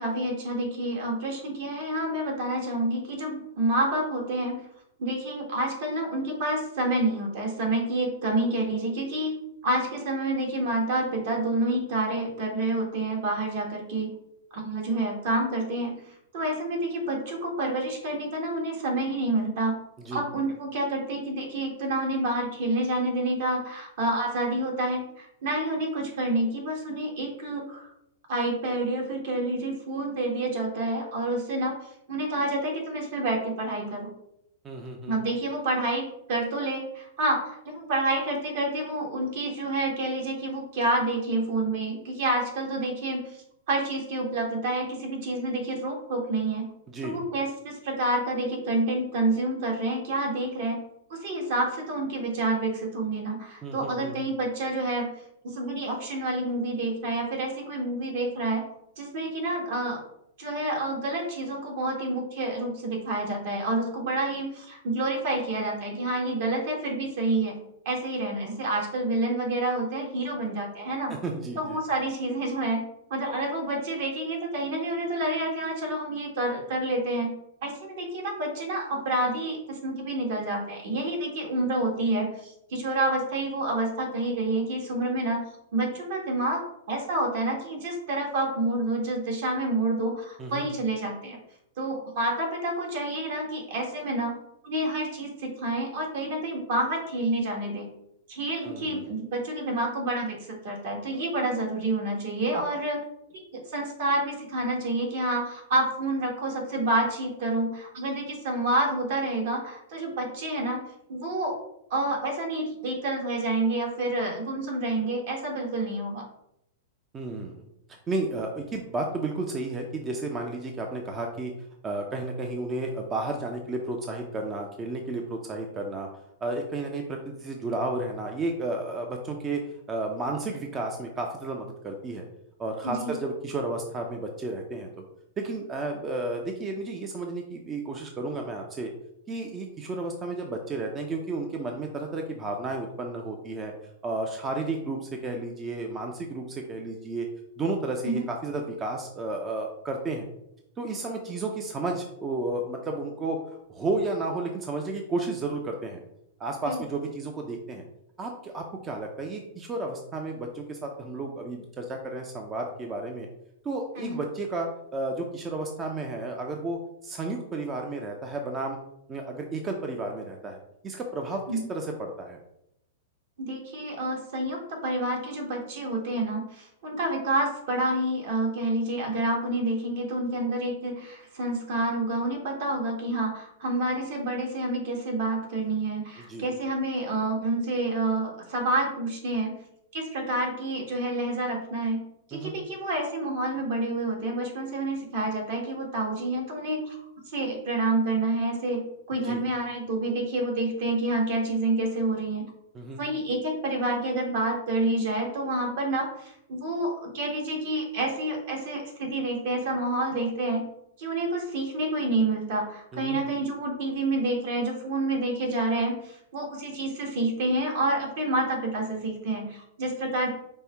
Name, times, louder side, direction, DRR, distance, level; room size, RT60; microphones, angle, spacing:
voice 1, 0.0-4.6 5.0-9.3 9.6-14.1 14.5-16.0 16.3-19.8 20.1-27.9 28.3-34.1 35.1-43.2 43.7-46.7 47.0-50.8 51.1-55.1 55.4-58.6 59.0-60.0 60.4-67.6 67.8-71.2 71.6-72.8 73.1-77.4 77.6-85.4 85.7-86.6 86.9-91.4 91.8-94.3 94.6-97.9 98.3-103.0 103.3-103.4 103.7-110.8 111.1-111.6 111.9-116.2 132.8-133.1 148.0-148.2 156.7-156.8 163.9-164.2 171.5-171.6 173.4-189.6 189.9-192.0 192.3-197.0 197.3-202.5 203.0-210.6 211.0-220.3, right 2 dB, 60° right, 0 dB, 1.6 m, -28 dB
voice 2, 34.6-35.2 46.9-47.2 53.6-54.1 71.1-71.8 90.4-90.7 98.6-99.2 117.1-117.6 117.9-126.1 126.4-132.2 132.6-135.0 135.4-138.9 139.3-143.7 144.0-147.3 147.6-150.3 150.8-156.0 156.4-157.8 158.2-163.3 163.6-168.8 169.1-170.6 170.8-171.4 171.7-172.4 186.2-186.5 192.3-192.5 199.2-199.4 202.7-203.0 212.9-213.2, right 2 dB, 20° right, 2 dB, 0.5 m, -32 dB
5.3 x 2.1 x 4.4 m, 0.80 s
hypercardioid pair, 140°, 0 cm